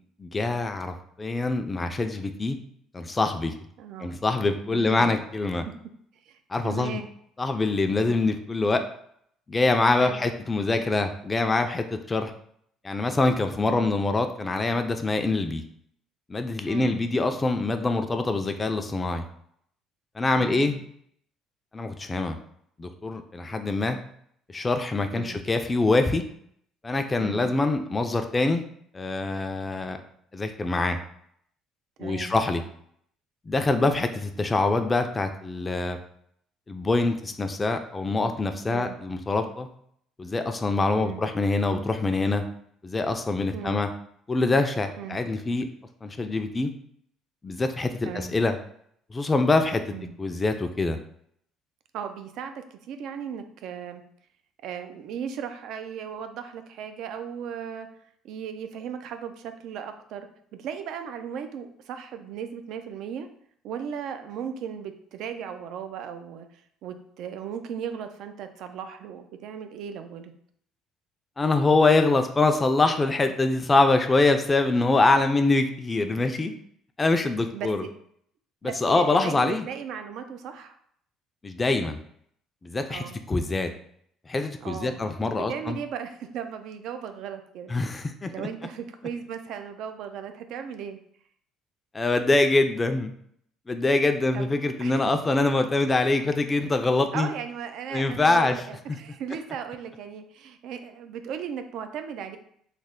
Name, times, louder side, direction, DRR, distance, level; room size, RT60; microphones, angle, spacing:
voice 1, 0.2-2.6 2.9-3.5 4.0-5.6 6.5-7.0 7.4-8.8 9.5-12.3 12.8-15.6 16.3-19.2 20.2-20.8 21.7-22.4 22.8-24.0 24.5-26.2 26.8-28.6 28.9-30.0 30.3-31.0 32.0-32.6 33.5-36.0 36.7-39.7 40.2-42.4 42.8-43.9 44.3-45.7 46.0-46.7 47.4-48.6 49.1-49.8 50.2-51.0 71.4-76.5 77.0-77.8 78.6-79.6 81.4-82.0 82.6-83.7 84.3-85.8 87.7-88.3 91.9-93.1 93.7-97.3 97.9-98.6, left 3 dB, 25° left, 6 dB, 0.4 m, -24 dB
voice 2, 3.8-4.1 4.7-5.1 6.3-6.4 6.6-7.1 10.0-10.2 13.6-13.9 16.7-17.0 20.3-20.7 25.1-25.4 27.2-27.4 32.0-32.3 38.7-39.0 41.0-41.2 43.5-43.8 45.0-45.2 48.0-48.3 49.9-50.1 51.9-54.0 54.6-57.9 58.2-63.3 63.6-70.3 75.2-75.3 77.5-77.9 78.6-80.8 82.9-83.2 84.6-85.0 85.3-87.7 88.3-91.0 94.3-94.5 94.8-95.0 97.1-102.4, right 8 dB, 70° right, 8 dB, 0.4 m, -36 dB
3.2 x 2.0 x 3.6 m, 0.68 s
supercardioid pair, 85°, 0 cm